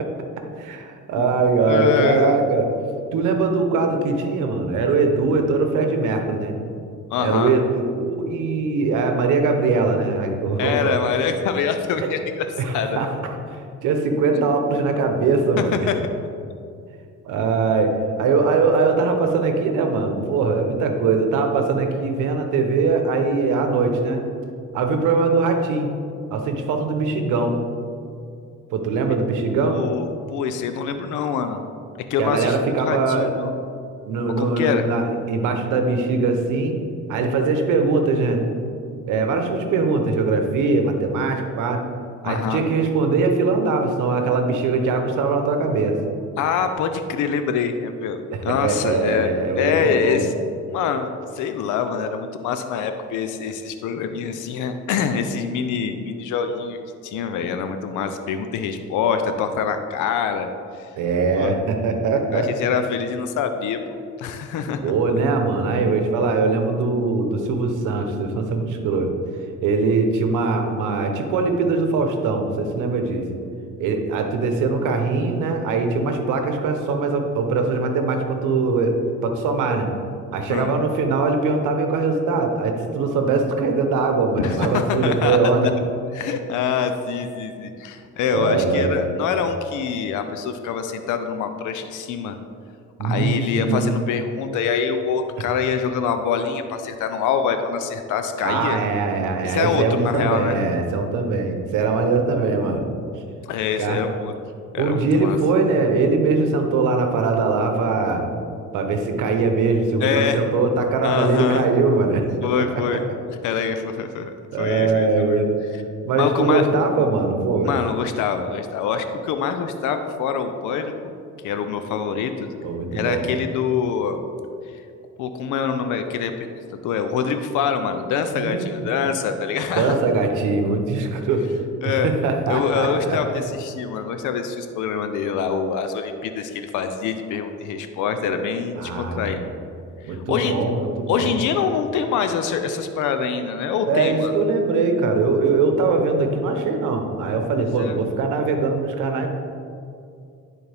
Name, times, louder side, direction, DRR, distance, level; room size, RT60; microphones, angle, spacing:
voice 1, 0.6-2.7 3.1-6.5 7.2-11.0 12.0-12.1 12.6-13.1 13.5-15.9 17.2-24.2 24.7-25.9 26.3-27.6 28.7-29.8 32.2-33.3 34.0-36.8 37.1-38.4 39.1-41.8 42.2-46.0 48.3-50.3 61.0-62.5 64.8-69.1 69.6-73.2 73.8-79.0 79.2-79.9 80.3-85.7 88.3-88.9 93.0-93.9 98.4-102.9 103.8-104.0 104.8-108.3 108.7-112.2 114.5-115.5 116.0-117.7 122.6-123.3 128.3-128.9 129.7-131.4 131.8-133.2 138.8-139.3 140.0-141.4 143.9-149.3, right 4 dB, 90° right, 5 dB, 0.8 m, -21 dB
voice 2, 1.7-2.4 7.1-7.6 10.6-12.4 12.7-13.0 14.3-14.5 15.6-15.9 29.6-31.6 32.1-33.5 34.4-34.9 42.2-42.6 46.4-50.3 50.7-51.1 51.4-56.8 57.0-60.5 61.4-61.5 62.3-63.8 64.2-64.9 80.5-80.8 84.4-85.4 86.1-92.4 93.0-98.8 99.4-100.6 103.5-104.3 104.7-105.4 110.0-110.4 111.0-111.7 112.4-113.0 113.4-114.3 114.6-115.4 116.2-116.7 117.6-121.1 121.4-122.5 122.9-124.2 125.2-126.3 126.7-130.0 131.8-132.1 132.5-139.4 140.1-140.7 141.1-144.3 147.6-148.0, left 6 dB, 80° left, 7 dB, 0.6 m, -25 dB
10.5 x 4.1 x 3.4 m, 2.4 s
cardioid pair, 90°, 30 cm